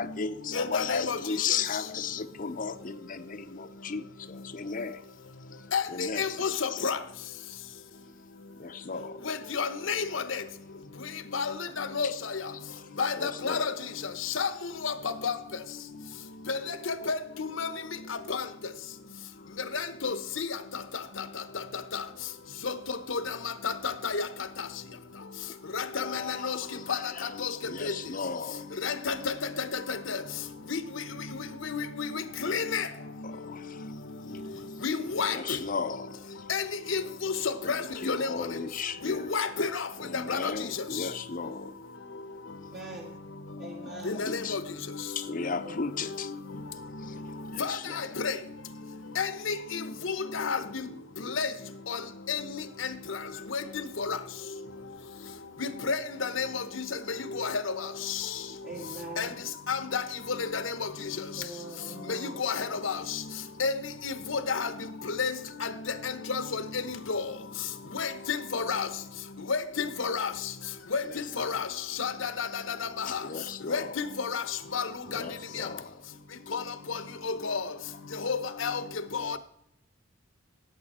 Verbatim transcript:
against every silence, O Lord, in the name of Jesus. Amen. Any Amen. Evil surprise. Yes, Lord. With your name on it. By the yes, blood Lord. Of Jesus. Shamunwa papampes. Peleke pentumanimi apantes. Merento siya ta ta ta ta ta ta ta. Zototona matata yakatasiata. Ratamananoski panakatoske peshi. Ratatatatatatata. We we we we we we we clean it. We wipe yes, Lord. Any evil surprise with your name on it. We wipe it off with the blood of Jesus. Yes, Lord. Amen. Amen. In the name of Jesus. We uproot it. Father, I pray. Any evil that has been placed on any entrance waiting for us, we pray in the name of Jesus, may you go ahead of us. Amen. And disarm that evil in the name of Jesus. Amen. May you go ahead of us. Any evil that has been placed at the entrance on any door, waiting for us, waiting for us, waiting for us, yes, waiting for us, yes, we call upon you, O God, Jehovah El Gibor.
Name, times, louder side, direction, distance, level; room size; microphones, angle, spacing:
voice 1, 0.0-5.0 5.5-6.9 8.6-9.2 12.0-12.1 12.5-12.9 13.2-13.7 19.4-19.6 26.0-28.9 32.9-34.0 34.3-34.4 34.7-34.8 35.3-36.5 37.6-39.4 40.0-41.7 43.6-44.6 45.1-46.4 47.0-47.2 47.5-48.2 53.3-53.5 61.8-62.2 62.5-62.6 65.4-65.5 71.0-71.8 72.4-72.7 73.1-74.1 75.0-76.0 78.5-78.6, left 5 dB, 40° left, 0.7 m, -36 dB
voice 2, 0.6-1.2 5.7-5.8 6.2-7.0 9.3-10.2 11.3-11.4 11.8-12.1 13.0-13.7 14.4-14.5 14.8-15.3 16.5-16.6 16.9-17.7 19.7-20.5 22.6-22.7 23.6-23.7 24.0-24.2 25.7-26.0 26.4-26.6 26.9-27.0 27.4-27.5 28.8-29.3 30.1-30.2 31.7-32.9 34.8-35.4 36.5-36.6 36.9-37.3 37.7-37.8 38.1-38.3 39.0-39.7 40.3-40.5 44.1-44.6 47.6-47.7 48.2-48.3 49.2-49.5 50.0-50.8 51.4-51.5 52.3-52.4 53.5-53.6 54.0-54.2 55.6-56.6 57.4-57.6 59.2-59.3 59.7-60.0 60.5-60.6 62.4-62.9 63.6-63.7 64.0-64.7 65.2-65.3 66.3-66.6 67.1-67.2 68.0-68.9 69.5-70.3 70.9-71.0 71.4-71.6 72.0-72.5 73.1-73.2 73.7-74.4 74.7-74.8 75.1-75.2 76.5-76.6 77.4-77.6 78.2-78.8 79.2-79.3, left 5 dB, 70° left, 1.0 m, -30 dB
voice 3, 42.7-43.2 43.6-44.3 45.6-46.1 58.6-59.4 61.0-62.4, right 2 dB, 45° right, 1.6 m, -43 dB
16.5 x 8.3 x 4.3 m
head